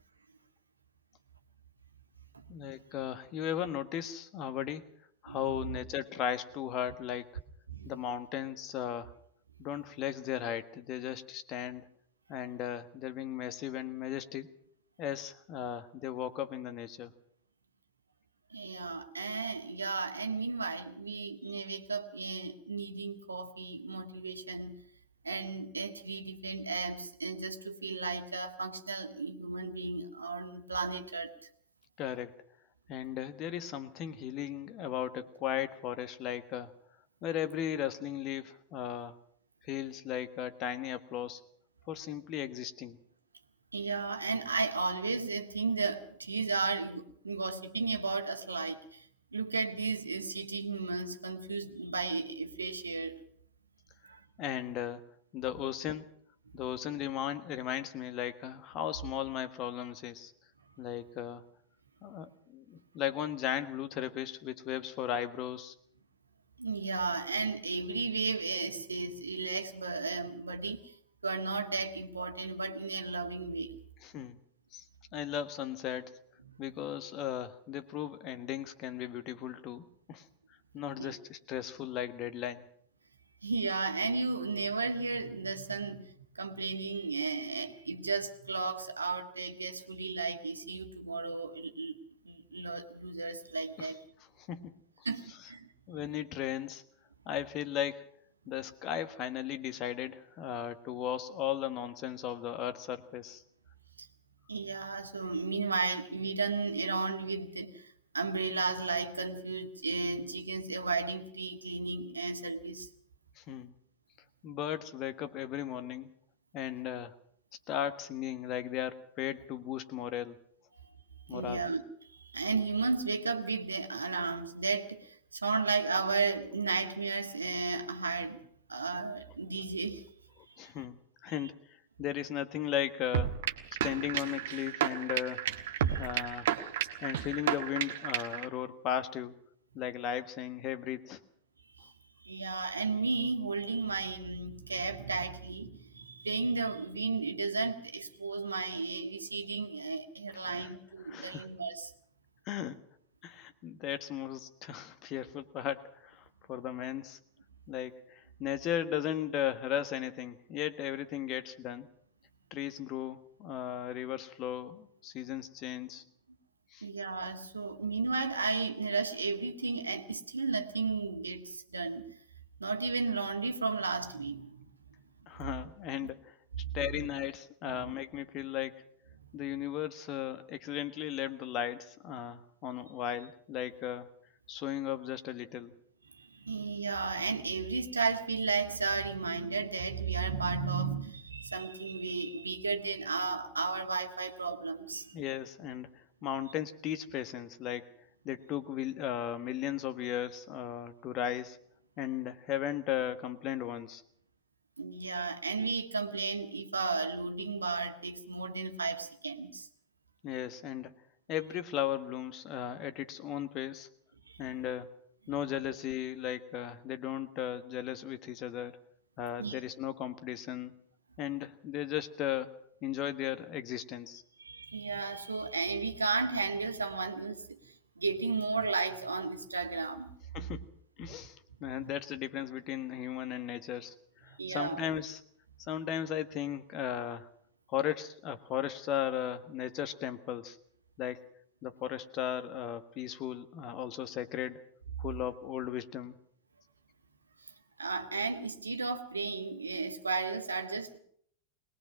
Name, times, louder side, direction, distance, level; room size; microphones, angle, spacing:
voice 1, 2.5-4.8 5.2-7.2 7.8-9.1 9.6-11.9 12.3-14.5 15.0-17.1 32.0-32.3 32.9-36.7 37.2-39.2 39.6-41.4 41.9-43.0 54.4-55.0 55.3-56.1 56.5-60.3 60.8-61.4 62.0-65.7 74.0-74.4 74.7-74.8 75.1-76.1 76.6-80.2 80.7-82.6 93.8-93.9 94.5-94.8 95.9-96.8 97.3-98.1 98.5-103.4 113.4-113.7 114.4-116.1 116.5-117.1 117.7-120.4 121.3-121.7 130.6-131.0 131.2-131.6 132.0-133.4 133.8-135.5 136.0-136.5 137.0-139.3 139.7-141.2 150.4-150.7 151.1-151.5 152.5-152.8 153.2-157.2 157.7-161.9 162.5-166.0 166.7-166.8 175.3-176.3 176.7-178.8 179.3-184.1 184.5-185.7 195.1-197.9 198.2-201.6 202.0-204.0 210.2-210.9 211.3-213.9 214.4-214.9 215.3-218.8 219.2-220.7 221.2-222.5 222.8-224.2 230.3-230.6 231.0-233.9 234.2-235.2 235.7-237.3 237.7-240.6 241.0-241.2 241.6-244.7 245.0-246.2, left 11 dB, 35° left, 1.5 m, -36 dB
voice 2, 5.3-5.7 7.7-7.9 18.5-24.8 25.2-31.3 43.7-49.1 49.3-53.2 54.1-54.2 66.6-70.9 71.2-73.8 76.5-76.6 81.0-81.1 83.4-92.0 92.2-94.0 95.0-95.7 104.0-104.1 104.5-112.9 121.3-121.8 122.1-128.4 128.7-130.0 130.5-130.8 135.9-136.1 141.8-141.9 142.2-151.9 166.8-172.1 172.6-174.7 176.0-176.1 176.5-176.8 177.7-177.9 186.1-195.2 204.8-209.7 214.3-214.4 219.4-219.6 224.4-230.1 231.0-231.1 231.8-231.9 234.4-234.8 247.8-251.0, right 4 dB, 75° right, 1.6 m, -34 dB
sound 1, 133.1-138.5, right 10 dB, 55° right, 1.3 m, -32 dB
22.0 x 20.0 x 6.0 m
figure-of-eight pair, 90°, 0 cm